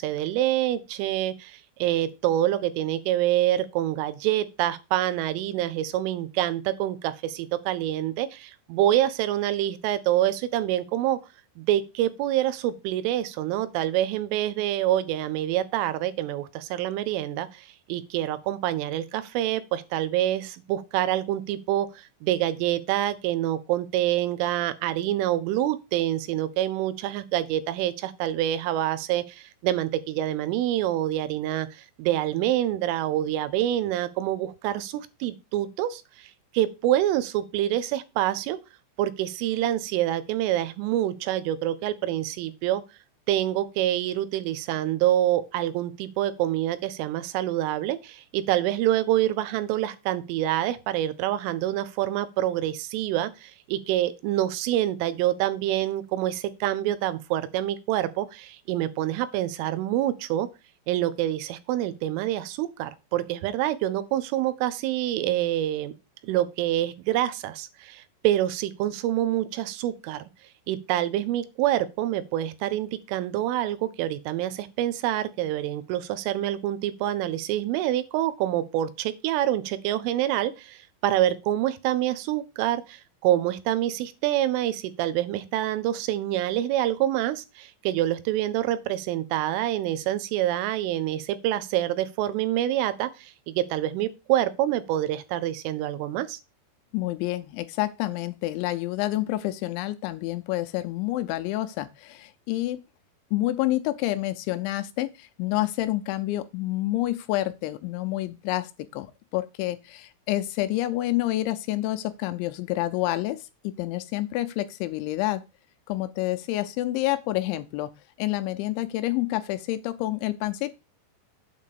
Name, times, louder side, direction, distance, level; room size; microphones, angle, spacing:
voice 1, 0.0-11.2 11.6-38.6 39.0-42.8 43.3-60.5 60.9-65.9 66.2-70.3 70.7-96.4, right 13 dB, 90° right, 3.3 m, -26 dB
voice 2, 96.9-102.8 103.3-109.1 109.3-115.4 115.9-117.9 118.2-120.7, left 16 dB, 80° left, 2.8 m, -28 dB
8.1 x 3.7 x 6.8 m
omnidirectional pair, 5.6 m